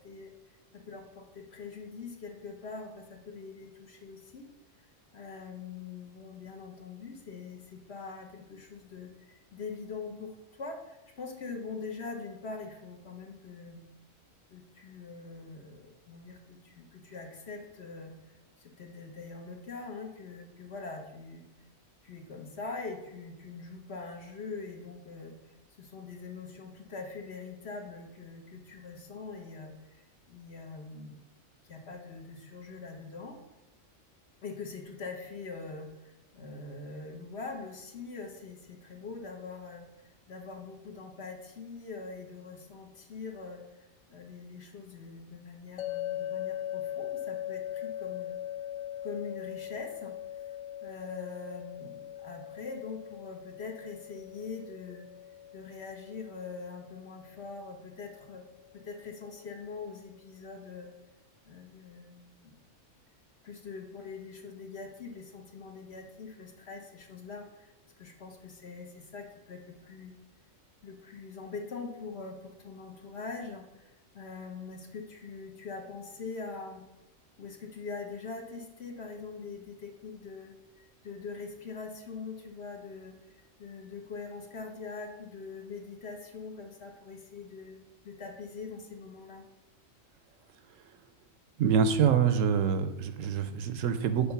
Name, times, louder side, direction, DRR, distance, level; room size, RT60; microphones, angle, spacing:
voice 1, 0.0-4.5 4.8-4.9 5.1-13.8 14.5-18.1 18.6-21.4 22.0-31.3 31.7-33.4 34.4-39.9 40.3-48.3 49.0-50.5 50.8-55.0 55.5-58.4 58.7-60.9 61.5-62.6 63.4-70.1 70.8-76.8 77.4-89.5, left 4 dB, 55° left, 2 dB, 1.4 m, -43 dB
sound 1, 45.8-58.9, left 11 dB, 75° left, 1.0 m, -40 dB
voice 2, 91.6-94.3, right 7 dB, 75° right, 10 dB, 1.0 m, -26 dB
7.2 x 4.2 x 5.8 m, 1.1 s
omnidirectional pair, 1.4 m